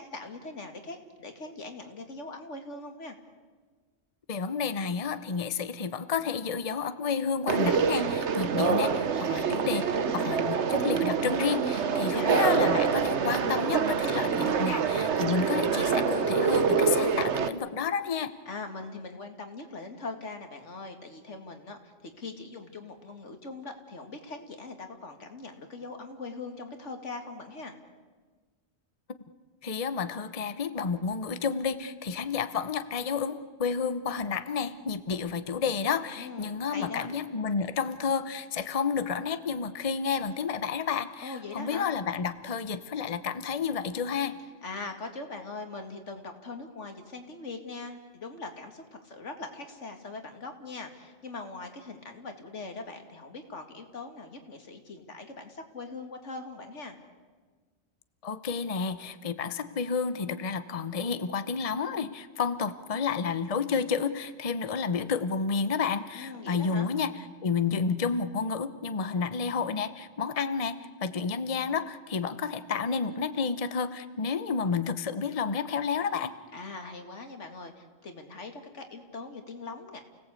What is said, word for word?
tạo như thế nào để khán để khán giả nhận ra cái dấu ấn quê hương hông ha? Về vấn đề này á, thì nghệ sĩ thì vẫn có thể giữ dấu ấn quê hương qua cảnh nè, nhịp điệu nè, hoặc là chủ đề, hoặc là một chất liệu đặc trưng riêng. Thì không biết á là bạn có thể quan tâm nhất đến thể loại nghệ thuật nào, thì mình có thể chia sẻ cụ thể hơn về cách sáng tạo trong lĩnh vực đó đó nha. À, mình thì mình quan tâm nhất là đến thơ ca nè bạn ơi, tại vì theo mình á, thì khi chỉ dùng chung một ngôn ngữ chung đó, thì hổng biết khán giả người ta có còn cảm nhận được cái dấu ấn quê hương trong cái thơ ca không bạn ha? Khi á mà thơ ca viết bằng một ngôn ngữ chung đi, thì khán giả vẫn nhận ra dấu ấn quê hương qua hình ảnh nè, nhịp điệu và chủ đề đó. Ừm, Nhưng á hay mà ha. cảm giác mình ở trong thơ sẽ không được rõ nét như mà khi nghe bằng tiếng mẹ đẻ đó bạn. Ồ, vậy đó Không biết hả? á là bạn đọc thơ dịch với lại là cảm thấy như vậy chưa ha? À, có chứ bạn ơi, mình thì từng đọc thơ nước ngoài dịch sang tiếng Việt nè, thì đúng là cảm xúc thật sự rất là khác xa so với bản gốc nha. Nhưng mà ngoài cái hình ảnh và chủ đề đó bạn, thì không biết còn cái yếu tố nào giúp nghệ sĩ truyền tải cái bản sắc quê hương qua thơ không bạn ha? OK nè, về bản sắc quê hương thì thực ra là còn thể hiện qua tiếng lóng này, phong tục với lại là lối chơi chữ, thêm nữa là biểu tượng vùng miền đó bạn. Ừm, Và vậy đó dù hả? á nha, thì mình dùng chung một ngôn ngữ nhưng mà hình ảnh lễ hội nè, món ăn nè và chuyện dân gian đó thì vẫn có thể tạo nên một nét riêng cho thơ nếu như mà mình thực sự biết lồng ghép khéo léo đó bạn. À, hay quá nha bạn ơi. Thì mình thấy đó các các yếu tố như tiếng lóng nè,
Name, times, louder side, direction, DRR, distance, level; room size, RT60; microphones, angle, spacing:
voice 1, 0.0-3.2 11.9-12.3 18.5-27.8 36.2-37.1 41.2-41.9 44.6-57.0 66.1-66.9 76.5-80.0, left 3 dB, 90° left, 5 dB, 2.5 m, -41 dB
voice 2, 4.3-9.9 10.1-18.3 29.6-44.3 58.2-67.1 67.4-76.3, left 5 dB, 35° left, 12 dB, 0.9 m, -30 dB
Conversation, 7.5-17.5, right 6 dB, 75° right, 1.3 m, -26 dB
29.0 x 17.5 x 8.4 m, 1.4 s
omnidirectional pair, 1.2 m